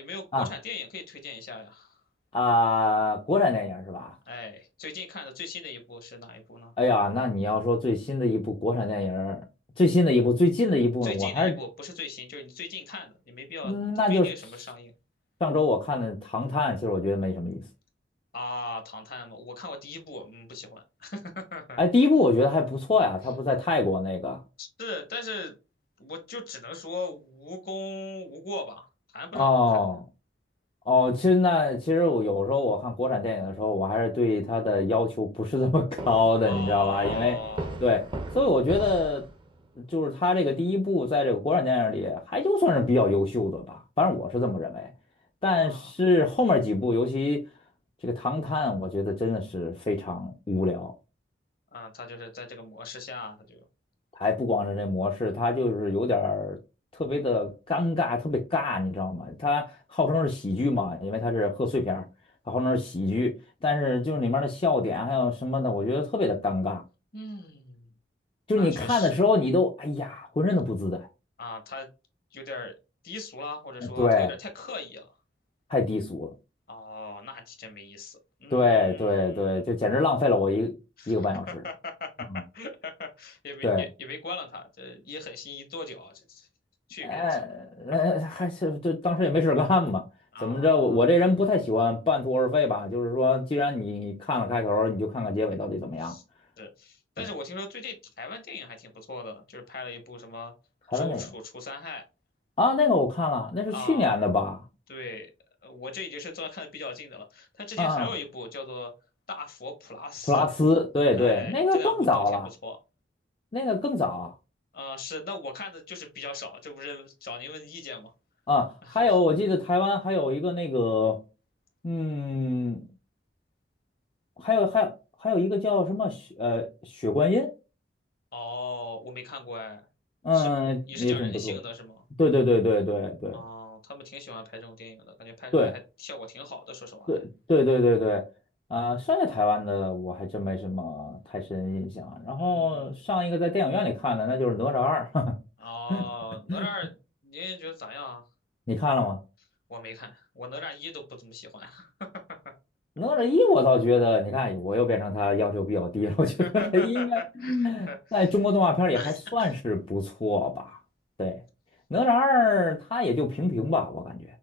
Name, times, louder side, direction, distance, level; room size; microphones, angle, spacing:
voice 1, 0.0-2.0 4.3-6.7 11.0-13.7 14.1-14.9 18.3-21.8 23.2-23.3 24.6-25.5 26.0-29.8 36.4-37.7 45.5-45.9 51.7-53.6 67.1-67.9 68.5-69.2 71.4-71.9 72.3-72.7 73.0-75.1 76.7-79.6 81.0-86.5 86.9-87.5 88.3-88.5 90.3-91.1 96.0-96.2 96.6-100.5 100.9-102.0 103.7-104.1 104.9-105.3 105.6-108.9 109.3-110.5 111.2-112.8 114.7-118.1 118.8-119.1 128.3-129.8 130.3-130.6 130.9-132.0 133.3-137.2 142.4-143.0 145.6-147.0 147.2-148.2 149.7-152.5 156.2-158.0 158.2-158.3 158.9-159.5 161.9-162.1, left 3 dB, 55° left, 0.9 m, -39 dB
voice 2, 2.3-4.1 6.8-9.4 9.8-11.5 13.6-14.3 15.4-17.6 21.8-24.4 29.3-30.0 30.9-37.4 37.8-38.0 38.3-39.2 39.8-44.9 45.4-47.4 48.0-50.9 54.1-56.6 56.9-62.0 62.5-63.3 63.6-66.8 68.5-71.1 74.0-74.3 75.7-76.3 78.5-80.7 81.1-81.6 82.3-82.4 83.6-83.8 87.0-90.0 90.4-96.2 100.9-101.3 102.6-104.6 107.8-108.1 110.3-112.5 113.5-114.3 118.5-121.2 121.8-122.8 124.4-124.9 125.2-127.5 130.2-131.6 132.2-133.4 135.5-135.7 137.1-137.2 137.5-138.3 138.7-145.3 145.9-146.0 146.5-146.7 148.7-149.2 153.0-160.8 161.2-161.4 161.9-164.2, left 3 dB, 30° left, 0.4 m, -25 dB
sound 1, 36.0-39.7, right 1 dB, 25° right, 0.5 m, -37 dB
5.7 x 2.6 x 2.2 m
head